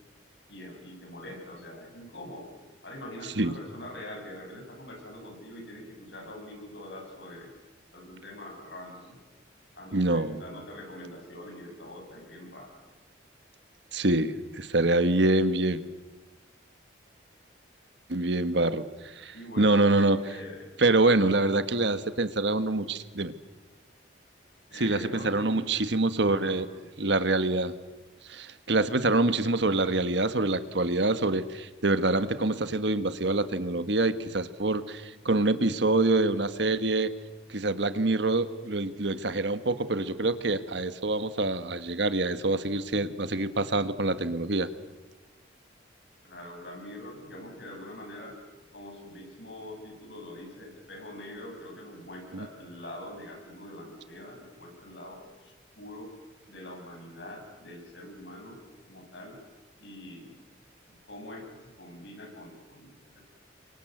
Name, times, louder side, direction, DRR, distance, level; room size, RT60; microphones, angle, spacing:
voice 1, 0.5-2.5 2.8-7.5 7.9-9.2 9.7-12.8 19.3-20.8 21.0-21.2 24.7-25.6 26.2-26.9 46.2-48.3 48.7-56.1 56.5-58.6 58.8-59.4 59.8-60.4 60.9-63.2, left 1 dB, 65° left, 2 dB, 7.6 m, -44 dB
voice 2, 9.9-10.4 13.9-15.8 18.1-20.2 20.8-23.3 24.8-26.6 27.0-27.7 28.3-37.1 37.5-44.7, right 2 dB, 65° right, 12 dB, 1.4 m, -26 dB
29.5 x 24.5 x 7.9 m, 1.2 s
head